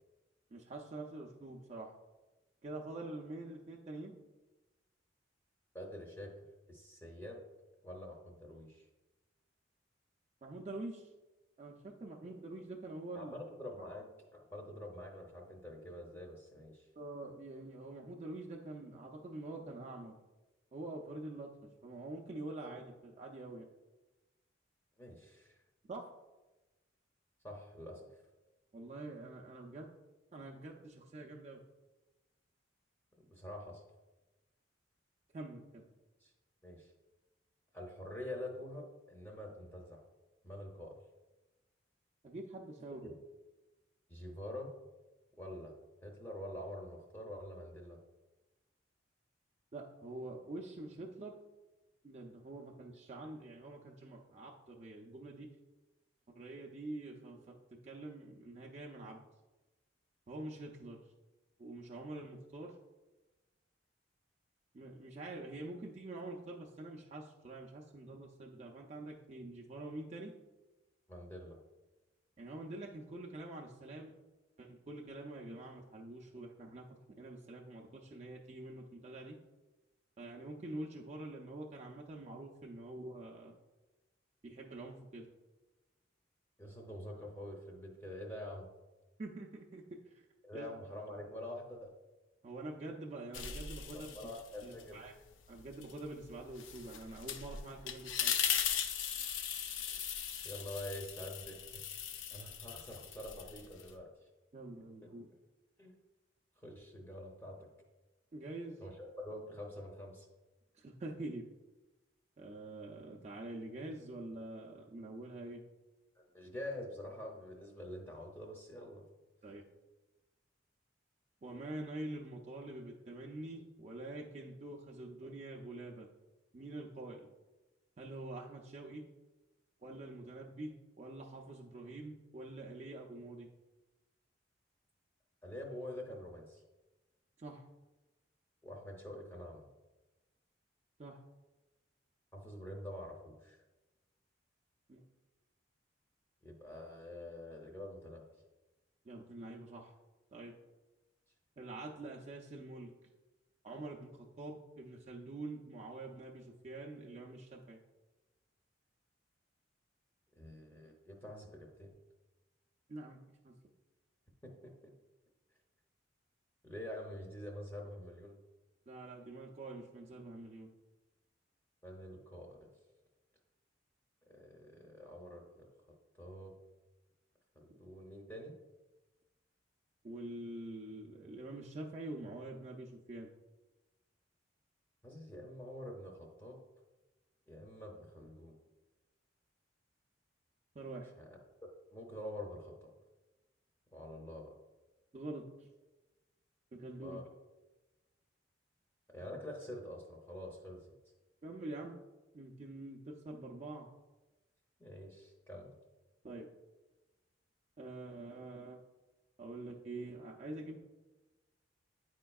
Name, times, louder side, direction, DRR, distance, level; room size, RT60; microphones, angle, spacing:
voice 1, 0.5-1.9 2.6-4.1 10.4-11.1 11.6-13.4 17.0-20.1 20.7-21.5 21.8-23.7 25.9-26.1 28.7-29.9 30.3-31.6 35.3-35.9 42.2-43.1 49.7-51.4 52.0-55.5 56.4-57.6 57.8-59.2 60.3-61.0 61.6-62.7 64.7-70.3 72.4-74.1 74.6-79.4 80.2-83.5 84.4-85.3 89.2-90.2 90.5-90.7 92.4-94.3 94.6-95.1 95.5-98.3 104.5-105.3 108.3-108.8 110.7-111.4 112.4-115.6 119.4-119.6 121.4-126.1 126.5-127.3 128.0-129.1 129.8-133.5 137.4-137.6 141.0-141.2 144.9-145.0 149.1-149.9 150.3-150.5 151.6-152.9 153.6-157.8 162.9-163.2 163.4-163.5 168.9-170.7 180.0-183.3 190.7-191.1 195.1-195.7 196.7-197.2 201.4-202.0 202.3-203.9 206.2-206.5 207.8-208.8 209.4-210.8, right 2 dB, 35° right, -2 dB, 0.4 m, -46 dB
voice 2, 5.7-7.4 7.8-8.9 13.1-14.0 14.3-16.9 25.0-25.6 27.4-28.1 33.2-33.8 36.2-36.3 36.6-36.9 37.7-40.0 40.4-40.9 42.9-43.1 44.1-44.7 45.4-45.7 46.0-48.0 71.1-71.6 86.6-88.7 90.4-91.9 93.9-95.0 99.9-101.9 102.3-104.1 105.0-105.1 105.8-105.9 106.6-107.7 108.8-110.3 116.3-119.0 135.4-136.6 138.6-139.7 142.3-143.6 146.4-148.2 160.4-161.9 164.4-164.5 164.8-164.9 166.6-168.3 171.8-172.7 174.3-175.4 176.1-176.5 177.6-178.5 185.0-186.6 187.5-188.6 191.2-191.3 191.9-192.9 193.9-194.5 197.0-197.2 199.1-200.9 204.8-205.8, left 1 dB, 15° left, 0 dB, 0.7 m, -46 dB
sound 1, 93.3-94.9 95.3-103.9, left 8 dB, 90° left, 0.5 m, -39 dB
9.3 x 4.4 x 2.3 m, 1.1 s
head